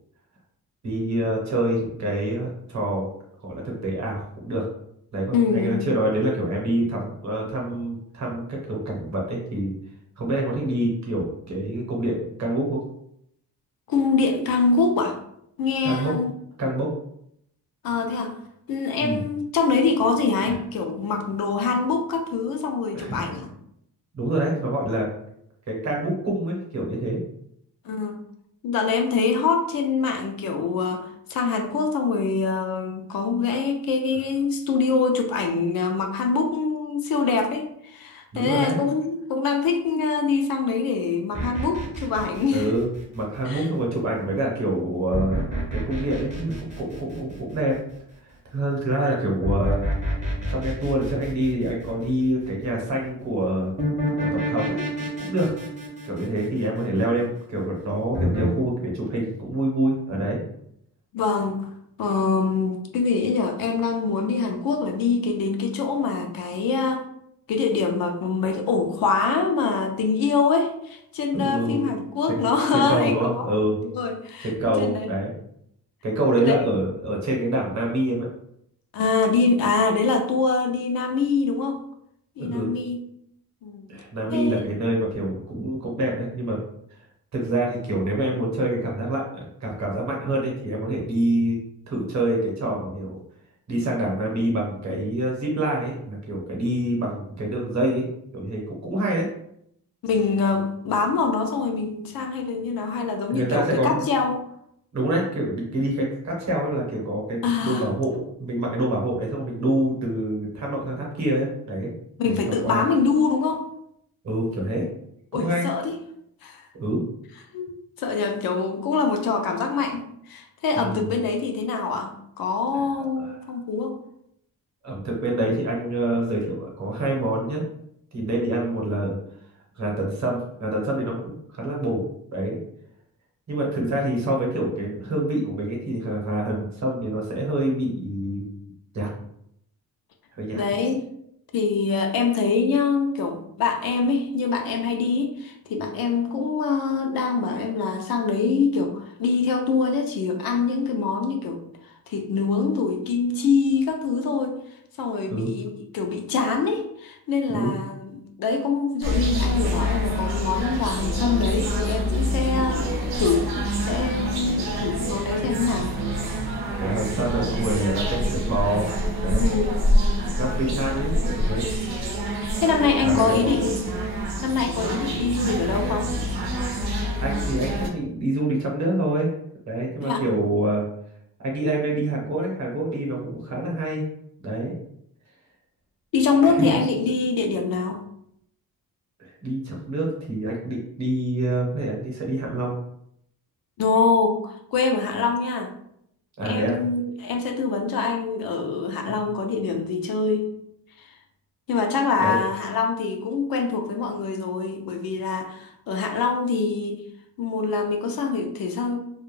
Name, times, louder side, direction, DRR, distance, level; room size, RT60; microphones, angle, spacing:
voice 1, 0.8-3.1 3.4-4.7 5.1-9.7 10.2-12.8 15.8-16.1 16.6-16.9 19.0-19.2 20.5-20.6 22.9-23.4 24.1-25.1 25.7-27.2 38.3-38.8 42.5-42.9 43.1-45.4 45.7-47.8 48.5-49.8 50.5-53.7 54.2-55.5 56.0-60.4 71.3-71.9 72.3-72.4 72.7-73.8 74.4-75.3 76.0-78.3 82.4-82.7 83.9-86.6 87.3-91.6 91.9-93.2 93.7-98.1 98.3-99.3 103.3-104.0 104.9-111.9 112.2-112.9 114.2-114.9 115.3-115.7 116.8-117.0 120.7-121.1 123.2-123.3 124.8-127.6 128.1-129.2 129.7-132.0 132.3-132.6 133.5-138.5 138.9-139.1 140.3-140.6 155.3-155.5 157.5-157.7 166.8-168.9 169.2-169.5 170.4-171.7 173.0-173.5 177.2-179.3 179.7-180.8 181.4-184.1 184.4-184.7 186.4-186.7 189.2-192.7 196.4-196.8 199.1-199.2 202.2-202.4, right 1 dB, 45° right, -2 dB, 0.9 m, -26 dB
voice 2, 5.3-5.8 13.9-15.2 15.6-16.3 17.8-18.4 18.7-23.5 27.9-28.2 28.6-42.7 43.5-43.7 61.1-61.7 62.0-67.0 67.5-73.5 73.8-74.5 74.8-75.1 76.4-76.6 78.9-81.8 82.4-83.0 83.6-84.0 84.3-84.7 100.0-104.4 107.4-107.9 112.2-113.6 115.3-115.9 116.4-116.6 117.5-120.0 120.3-124.0 140.5-141.0 141.5-151.6 152.1-154.6 155.0-163.5 163.8-165.9 169.4-169.8 170.7-171.0 172.6-173.8 174.4-176.1 180.0-180.2 186.1-188.0 193.8-195.7 196.4-200.5 201.0-201.1 201.7-207.0 207.4-209.0, left 5 dB, 70° left, 5 dB, 0.5 m, -24 dB
sound 1, 41.3-43.5 45.1-47.8 49.4-52.3 53.8-57.2 58.1-58.5, equal, 20° right, 0.6 m, -28 dB
sound 2, 159.0-177.9, equal, 80° right, 0.7 m, -26 dB
2.3 x 2.1 x 3.0 m, 0.72 s
wide cardioid pair, 160°, 37 cm